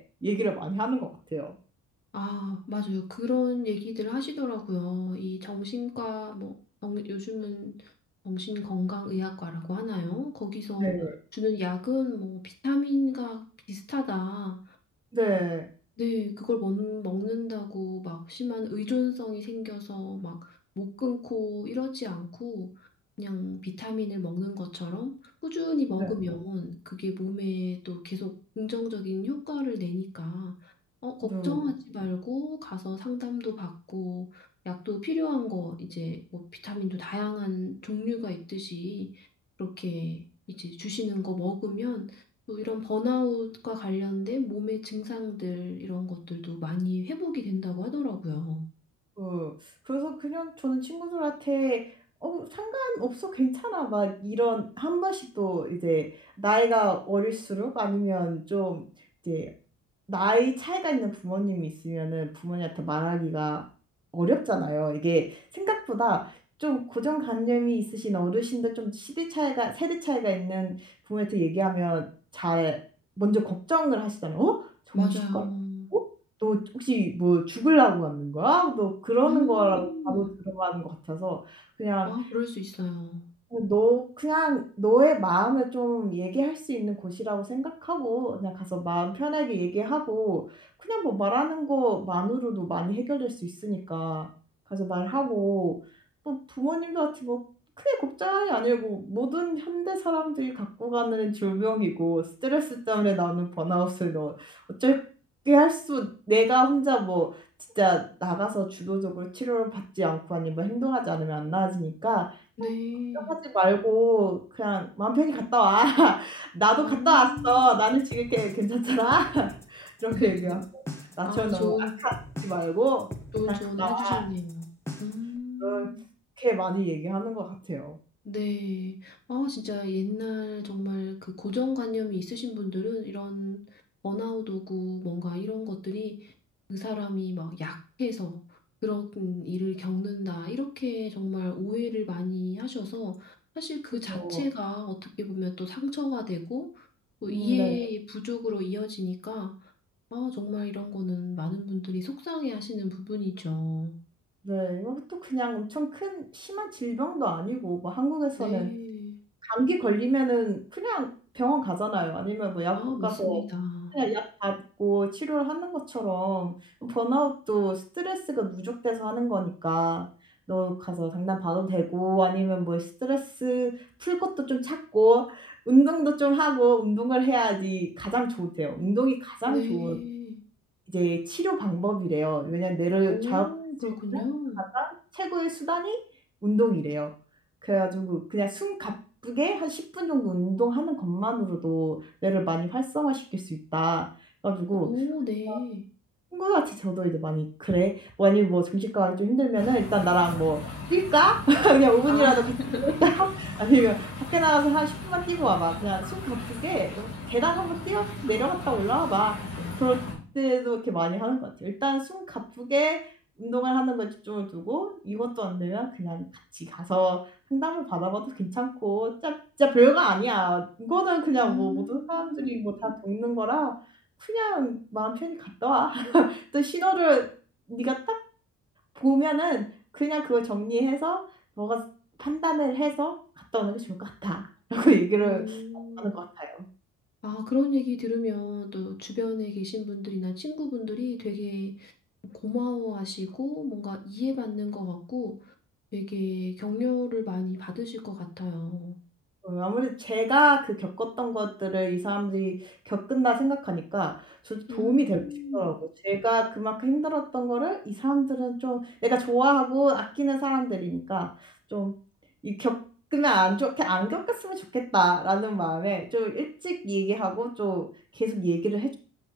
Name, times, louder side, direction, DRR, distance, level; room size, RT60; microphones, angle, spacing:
voice 1, 0.0-1.6 10.8-11.1 15.1-15.7 26.0-26.1 31.3-31.6 49.2-49.5 49.9-51.8 52.2-58.8 59.3-59.5 60.1-63.6 64.1-72.1 72.3-72.8 73.2-75.4 75.9-76.0 76.4-80.3 80.6-82.1 83.5-94.3 94.7-95.8 96.3-97.4 97.8-105.0 105.5-107.4 107.8-112.3 112.6-112.7 113.1-120.6 121.2-121.8 122.0-122.1 122.4-123.1 123.5-124.2 125.6-125.9 126.4-128.0 144.1-144.4 147.3-147.8 154.4-158.7 159.4-161.1 161.3-162.8 163.0-163.4 163.9-166.5 166.8-170.1 170.5-180.0 180.9-183.5 184.1-184.2 184.7-186.0 186.4-187.1 187.6-188.9 189.2-194.1 194.4-194.9 195.5-195.6 196.3-202.4 202.8-209.3 209.8-210.0 210.3-213.1 213.4-216.2 216.5-217.2 217.5-223.7 224.3-227.3 227.7-228.2 229.0-229.7 229.9-231.2 231.6-231.8 232.2-233.2 233.5-234.4 234.7-235.4 236.0-236.7 249.4-255.2 255.5-255.8 256.0-261.9 262.4-262.8 263.1-267.9 268.1-269.0, right 1 dB, 15° right, 4 dB, 1.1 m, -26 dB
voice 2, 2.1-6.5 6.8-7.9 8.2-10.9 11.3-13.4 13.7-14.8 15.3-15.4 16.0-22.7 23.2-25.1 25.4-30.7 31.0-39.3 39.6-40.2 40.5-48.7 74.9-75.9 79.3-80.3 82.0-83.2 112.6-113.3 116.8-117.6 120.1-120.5 121.2-121.9 123.3-124.7 125.0-126.0 128.2-136.3 136.7-146.9 147.2-149.7 150.1-153.9 158.4-159.1 162.7-163.9 179.5-180.4 183.1-184.6 194.8-195.8 202.1-202.9 221.4-222.6 235.2-236.1 237.2-241.9 242.4-245.3 245.9-249.0 254.7-255.7, left 3 dB, 30° left, 5 dB, 1.2 m, -32 dB
sound 1, 117.4-125.3, left 1 dB, 10° left, 1.1 m, -39 dB
sound 2, 199.5-210.1, left 3 dB, 80° left, 3.1 m, -37 dB
8.2 x 5.7 x 3.2 m, 0.37 s
cardioid pair, 95°, 33 cm